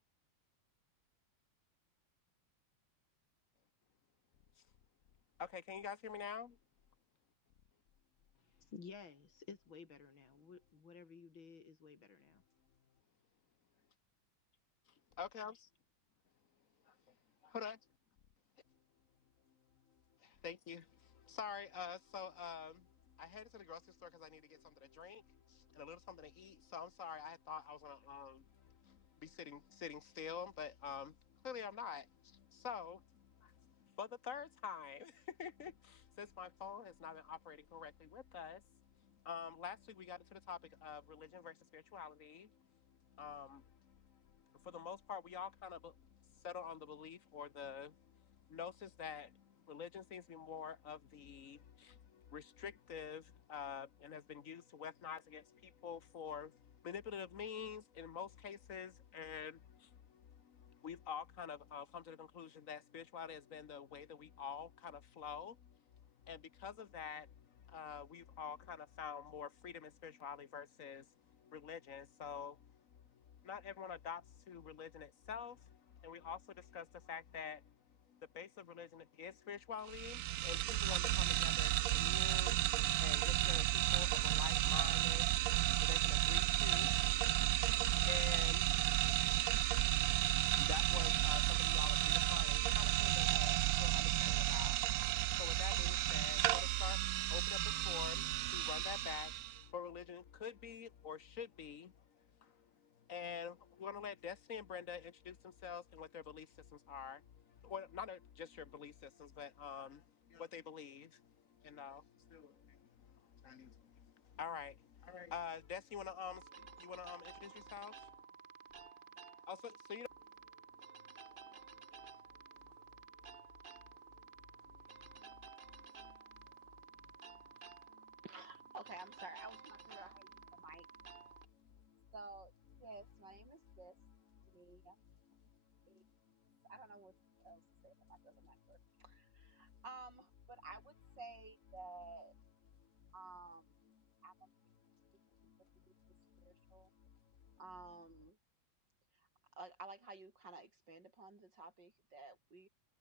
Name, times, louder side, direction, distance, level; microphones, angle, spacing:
voice 1, 5.5-6.5 15.2-15.5 17.5-17.8 20.4-20.8 21.4-22.7 23.2-23.8 24.2-24.3 25.0-25.2 25.8-28.4 29.5-31.1 31.4-32.0 32.6-33.0 34.0-35.1 35.4-35.7 36.2-38.6 39.3-40.2 40.5-41.5 41.9-42.5 43.2-43.6 44.7-45.8 46.4-47.9 48.5-49.3 49.7-51.6 52.3-53.2 53.5-55.4 55.8-56.5 56.8-59.5 60.8-64.7 65.2-65.5 66.3-67.2 67.7-71.0 71.5-72.5 73.5-74.2 74.5-75.5 76.0-76.4 76.7-77.6 78.4-78.5 78.7-81.7 82.0-82.6 83.0-85.2 85.9-86.9 88.0-88.6 90.7-94.7 95.4-97.0 97.3-97.4 97.9-98.2 98.5-99.3 99.7-101.9 103.1-103.5 103.8-105.0 105.3-105.4 105.6-106.4 106.9-107.2 107.7-108.5 108.7-108.9 109.2-110.0 110.4-111.1 111.6-112.0 112.3-112.4 113.5-113.6 114.4-114.7 115.1-116.4 116.8-117.9 119.5-119.6 119.9-120.1, left 7 dB, 50° left, 1.3 m, -47 dB
voice 2, 8.4-12.4, left 5 dB, 80° left, 3.7 m, -55 dB
sound 1, 79.9-99.6, right 14 dB, 80° right, 0.8 m, -33 dB
sound 2, 116.2-131.5, right 6 dB, 40° right, 0.8 m, -56 dB
voice 3, 128.2-130.9 132.1-132.5 132.8-133.9 134.5-135.0 135.9-136.0 136.7-137.1 137.4-137.9 138.2-138.8 139.0-142.3 143.1-143.7 144.2-144.3 146.4-146.9 147.6-148.4 149.6-152.7, right 3 dB, 60° right, 6.5 m, -53 dB
omnidirectional pair, 2.2 m